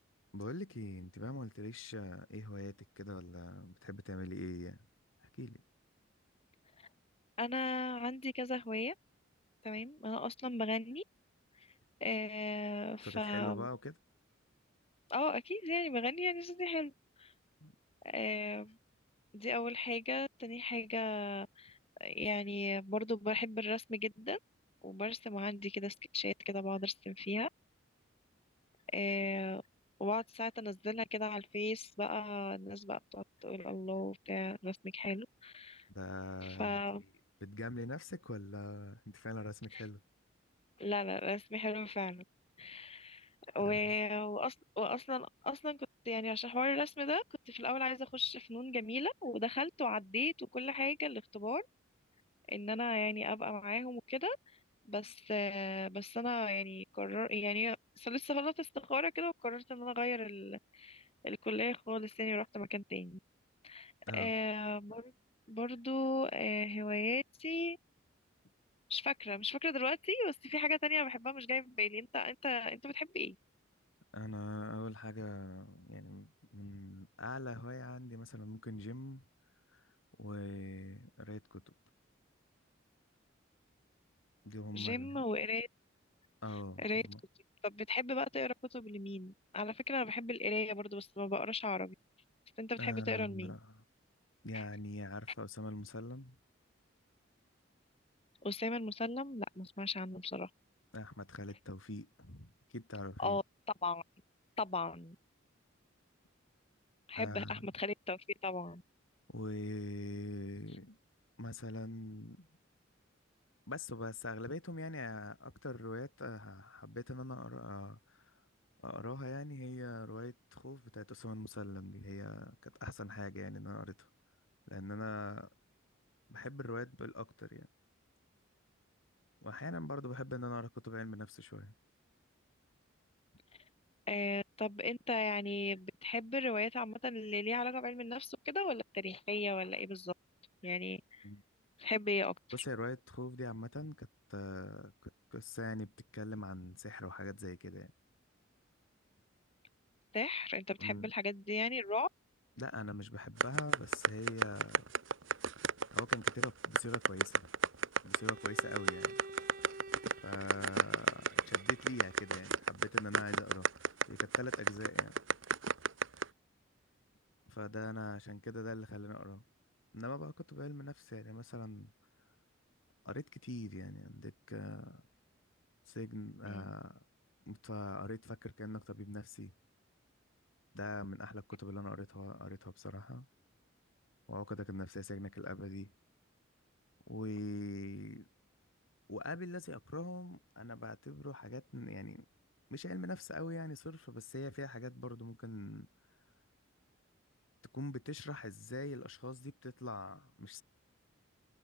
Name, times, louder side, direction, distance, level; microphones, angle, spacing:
voice 1, 0.3-4.8 5.2-5.6 13.0-13.9 17.6-17.7 35.9-36.8 37.4-40.0 43.6-43.8 64.1-64.3 74.1-79.2 79.7-79.8 80.2-81.6 84.4-85.2 86.4-87.2 92.8-93.8 94.4-96.4 100.9-103.4 107.2-107.6 109.3-111.0 111.4-112.5 113.7-118.2 118.8-124.1 124.7-125.5 126.3-127.7 129.4-131.7 141.2-141.4 142.5-147.9 150.8-151.1 152.6-154.8 155.9-157.5 158.0-159.2 160.2-165.2 167.5-169.4 169.9-171.9 173.0-175.0 175.9-177.0 177.5-179.5 180.7-183.3 184.3-185.9 187.1-188.3 189.1-192.2 192.7-195.9 197.7-200.6, left 2 dB, 90° left, 4.9 m, -43 dB
voice 2, 7.4-8.9 9.6-11.0 12.0-13.7 15.1-16.9 17.2-17.3 18.0-18.8 19.3-24.4 24.8-27.5 28.9-29.6 30.0-35.8 36.4-37.0 39.7-39.8 40.8-42.2 42.6-43.3 43.5-45.8 46.0-51.7 52.5-54.4 54.9-63.2 63.6-65.1 65.5-67.8 68.9-73.4 84.7-85.7 86.8-87.0 87.6-91.9 92.6-93.5 94.5-94.6 98.4-100.5 103.2-103.4 103.8-104.0 104.6-105.2 107.1-108.8 134.1-140.1 140.6-141.3 141.8-142.3 150.1-152.1 176.4-176.7, left 3 dB, 30° left, 4.5 m, -37 dB
sound 1, 153.4-166.2, right 5 dB, 75° right, 1.8 m, -31 dB
Bowed string instrument, 158.1-162.7, right 2 dB, 45° right, 3.5 m, -50 dB
head